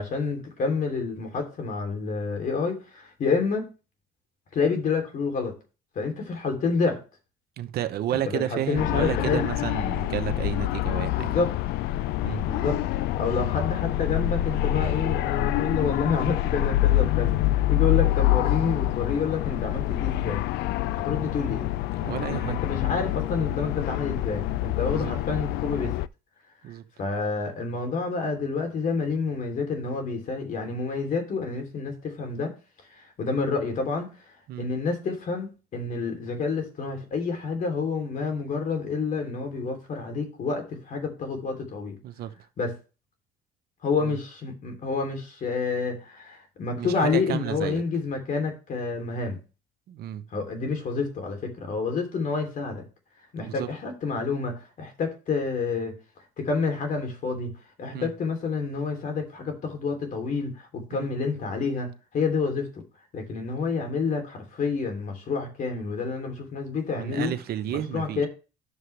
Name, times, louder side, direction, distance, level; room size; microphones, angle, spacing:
voice 1, 0.0-3.7 4.5-5.5 5.9-7.0 8.1-9.5 11.1-11.5 12.4-12.8 13.2-17.4 17.7-20.4 20.9-21.7 22.3-25.9 27.0-32.5 33.0-34.1 34.6-42.0 42.6-42.7 43.8-49.4 50.3-52.9 53.3-55.9 56.4-57.5 57.8-62.7 63.1-67.3 67.9-68.3, left 4 dB, 50° left, 3.0 m, -28 dB
voice 2, 7.6-11.3 12.2-12.5 17.9-18.0 21.0-21.2 22.0-22.6 24.9-25.1 26.6-26.8 34.5-34.7 42.0-42.3 44.0-44.2 46.8-47.8 49.9-50.2 53.4-53.7 57.9-58.1 60.9-61.1 66.9-68.3, right 12 dB, 65° right, 0.9 m, -32 dB
sound 1, 8.8-26.1, left 15 dB, 80° left, 0.4 m, -26 dB
9.7 x 6.9 x 3.3 m
cardioid pair, 110°, 17 cm